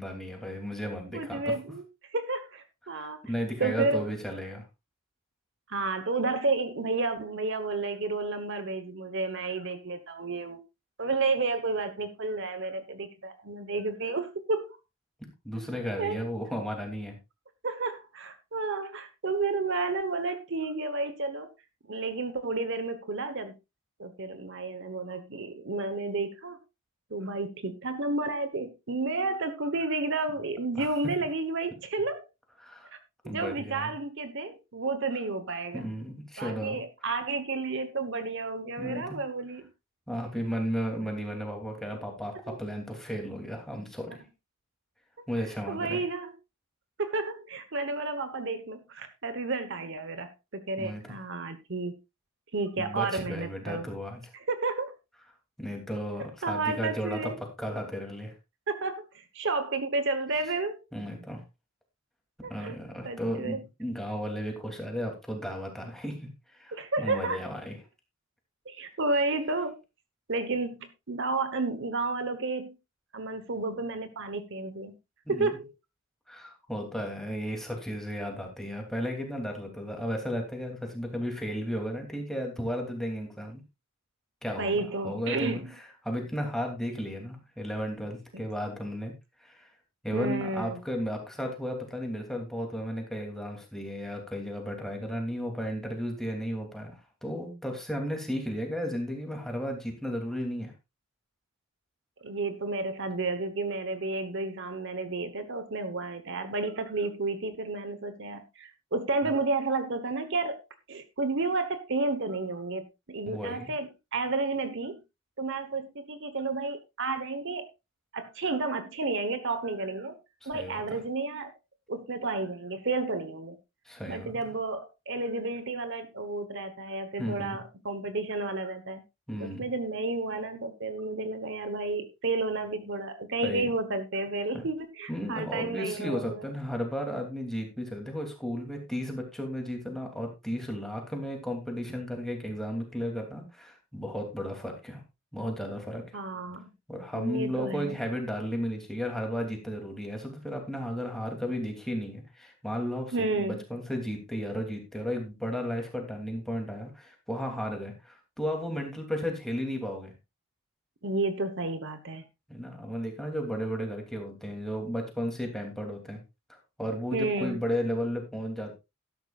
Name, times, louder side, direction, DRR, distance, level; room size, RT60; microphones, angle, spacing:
voice 1, 0.0-1.5 2.9-4.6 15.2-17.2 30.7-30.9 32.6-32.9 33.2-33.9 35.7-36.8 38.8-39.1 40.1-44.2 45.3-46.0 50.8-51.2 52.8-54.2 55.6-58.3 60.9-61.4 62.5-67.7 75.3-75.6 76.3-83.6 84.4-84.8 85.0-89.1 89.4-89.7 90.0-100.7 113.3-113.7 120.4-121.0 123.9-124.4 127.2-127.6 129.3-129.7 133.4-133.7 134.5-134.6 135.1-145.0 145.3-146.2 146.9-160.1 162.5-166.2 166.5-168.8, equal, ahead, 1 dB, 2.8 m, -34 dB
voice 2, 1.1-3.2 3.6-4.1 5.7-10.6 11.0-14.8 16.0-16.2 17.6-21.5 21.9-23.5 24.0-26.6 27.1-32.2 32.9-33.0 33.2-35.8 36.4-39.6 42.5-42.6 45.2-45.3 45.7-46.3 47.0-51.9 52.5-53.9 54.5-55.0 56.4-57.4 58.7-60.8 62.4-62.8 63.0-63.6 66.7-67.4 68.7-69.8 70.3-72.8 73.1-75.0 75.3-75.7 84.6-85.6 88.3-88.4 90.1-90.8 102.2-110.6 110.9-115.0 115.4-117.7 118.1-120.2 120.5-121.5 121.9-123.6 124.1-129.0 129.4-136.4 146.1-146.7 147.1-148.0 153.1-153.6 161.0-162.2 167.1-167.6, right 3 dB, 55° right, 10 dB, 1.1 m, -31 dB
12.5 x 12.0 x 2.4 m, 0.25 s
head